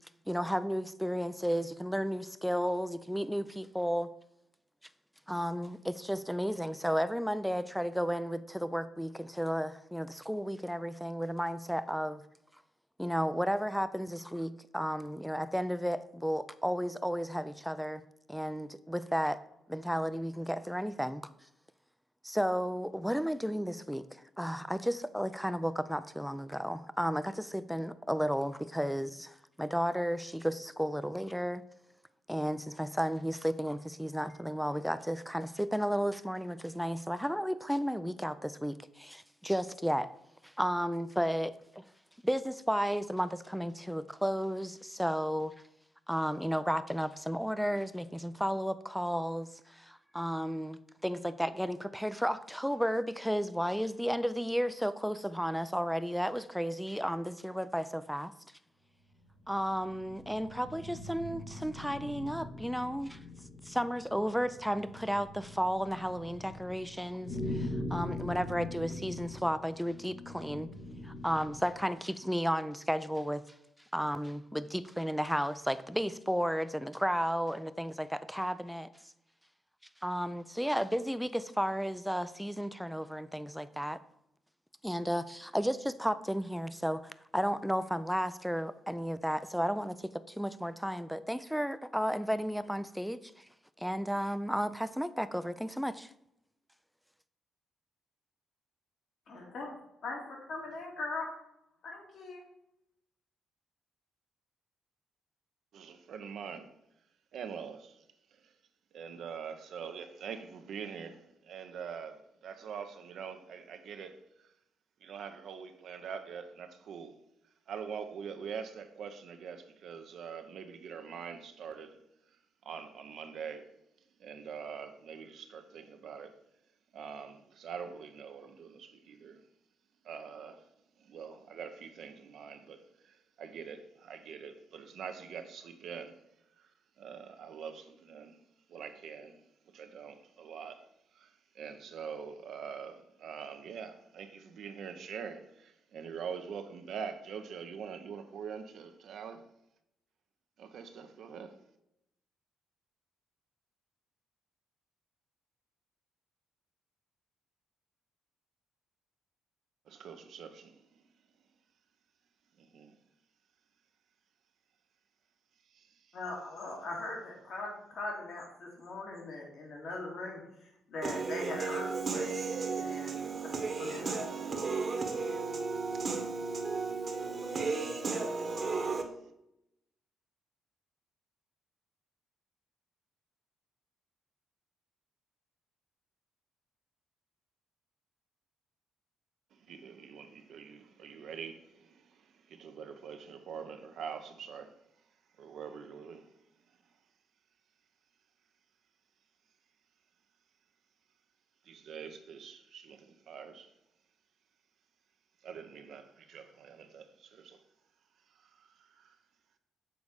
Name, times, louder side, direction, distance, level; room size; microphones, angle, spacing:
voice 1, 0.3-4.1 5.3-12.2 13.0-18.0 18.3-19.4 19.7-21.3 22.2-24.1 24.4-31.6 32.3-40.1 40.4-41.8 42.2-45.5 46.1-58.3 59.5-63.2 63.6-70.7 71.0-73.5 73.9-78.9 80.0-84.0 84.8-93.5 93.8-96.1, equal, ahead, 0.4 m, -33 dB
sound 1, 59.2-71.8, left 1 dB, 85° left, 2.6 m, -42 dB
voice 2, 99.3-99.8 100.0-101.3 101.8-102.4 166.1-170.4 170.9-172.3 172.7-173.3 173.8-174.1, left 2 dB, 65° left, 2.3 m, -40 dB
voice 3, 105.7-106.7 107.3-108.0 108.9-114.2 115.0-117.2 117.7-122.0 122.6-123.7 124.2-126.3 126.9-129.4 130.0-130.6 131.0-132.8 133.4-136.2 137.0-138.4 138.7-139.4 139.7-140.8 141.2-141.3 141.5-149.4 150.7-151.6 159.9-160.8 162.7-162.9 165.8-165.9 174.1-175.1 189.7-192.0 192.5-194.8 195.4-196.3 201.7-203.7 205.4-207.6 208.8-209.1, right 7 dB, 70° right, 0.8 m, -44 dB
Human voice / Piano, 171.0-179.0, right 4 dB, 40° right, 1.1 m, -34 dB
7.0 x 4.0 x 4.8 m
cardioid pair, 75°, 0 cm